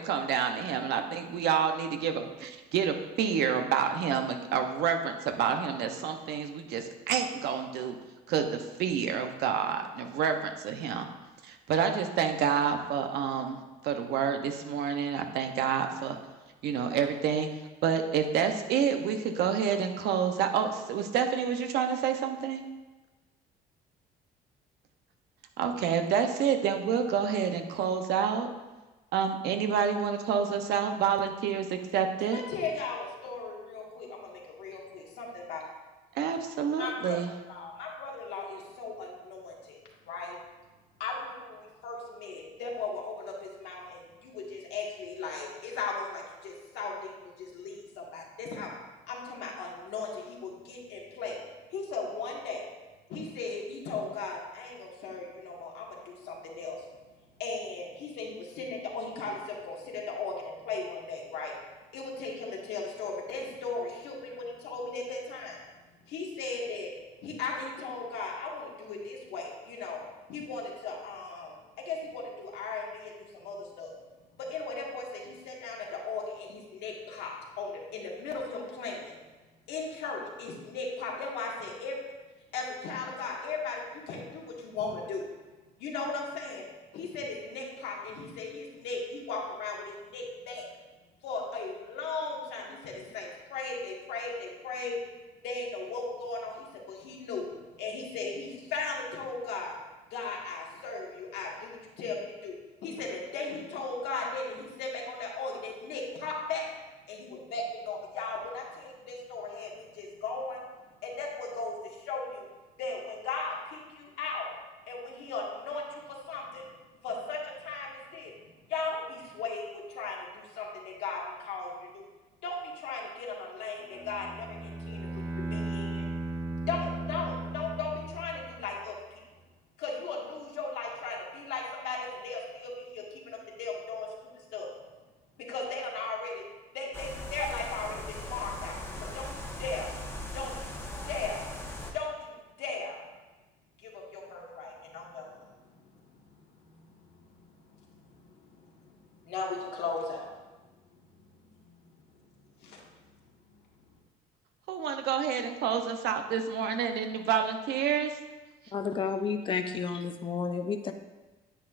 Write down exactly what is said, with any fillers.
come down to him. And I think we all need to give a, get a fear about him, a, a reverence about him. There's some things we just ain't going to do because of the fear of God, the reverence of him. But I just thank God for um for the word this morning. I thank God for, you know, everything. But if that's it, we could go ahead and close out. Oh, was Stephanie, was you trying to say something? Okay, if that's it, then we'll go ahead and close out. Um, anybody want to close us out? Volunteers accepted. Let me tell y'all a story real quick. I'm gonna make it real quick. Something about absolutely. My brother-in-law. My brother-in-law is so anointed, right? I remember when we first met, that boy would open up his mouth and you would just actually like, it's almost like you just saw that you would just lead somebody. That's how I'm talking about anointed. He would get in play. He said one day, he said, he told God, I ain't gonna serve you no more. I'm gonna do something else. And he said he was sitting at the organ. He called himself going to sit at the organ and play one day, right? It would take him to tell the story. But that story shook me when he told me that that time. He said that he actually told God, I want to do it this way. You know, he wanted to, um, I guess he wanted to do R and B and do some other stuff. But anyway, that boy said he sat down at the organ and his neck popped on the, in the middle of him playing. In church, his neck popped. That's why I said, every, as a child of God, everybody, you can't do what you want to do. You know what I'm saying? He said his neck popped, and he said his neck, he walked around with his neck back for a long time. He said his saints prayed, they prayed, they prayed. They didn't know what was going on. He said, but he knew. And he said he finally told God, God, I serve you. I do what you tell me to do. He said the day he told God that, and he sat back on that organ, that neck popped back, and he was back to normal. Y'all, when I tell you this story had me just going, and that's what goes to show you that when God picks you out, and when he anoints you for something, for such a time as this, y'all don't be swayed with trying to do something that God can call you to do. Don't be trying to get on a lane that God never intended for you to be in. Don't, don't, don't, don't be trying to be like other people. Because you will lose your life trying to be like somebody else, and they'll still be here keeping up the devil doing stupid stuff. Because they don't already, they, they, their life already been marked out. So don't you dare, don't you dare, don't you dare give up your birthright. And I'm done. Now we can close out. Who want to go ahead and close us out this morning? Any volunteers? Father God, we thank you on this morning. We thank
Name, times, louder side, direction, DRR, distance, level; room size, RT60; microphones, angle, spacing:
voice 1, 0.0-8.0 8.3-11.1 11.4-16.2 16.6-17.5 17.8-22.6 25.6-28.5 29.1-32.4 36.1-37.3 154.7-158.1, right 7 dB, 80° right, 6 dB, 0.8 m, -28 dB
voice 2, 32.2-35.6 36.8-40.4 41.0-48.7 49.1-51.4 51.7-52.7 53.1-56.8 57.4-61.6 61.9-65.6 66.1-66.9 67.2-70.0 70.3-73.9 74.4-79.2 79.7-81.9 82.5-85.3 85.8-86.6 86.9-90.7 91.2-95.0 95.4-97.5 97.7-99.7 100.1-102.5 102.8-106.7 107.1-110.6 111.0-112.5 112.8-114.5 114.9-116.7 117.0-118.3 118.7-122.0 122.4-126.0 126.6-129.2 129.8-134.1 134.3-134.7 135.4-136.4 136.7-138.8 139.1-139.9 140.3-140.7 141.0-141.4 141.9-143.0 143.8-146.0 146.6-147.2 147.5-150.3 151.2-151.3 152.6-152.8, left 4 dB, 80° left, -2 dB, 1.8 m, -37 dB
Bowed string instrument, 123.9-128.7, right 2 dB, 20° right, 0.9 m, -36 dB
sound 1, 136.9-141.9, left 1 dB, 15° left, 1.2 m, -40 dB
voice 3, 158.7-160.9, left 5 dB, 30° left, 7 dB, 0.6 m, -31 dB
9.9 x 7.9 x 2.5 m, 1.2 s
cardioid pair, 110°, 17 cm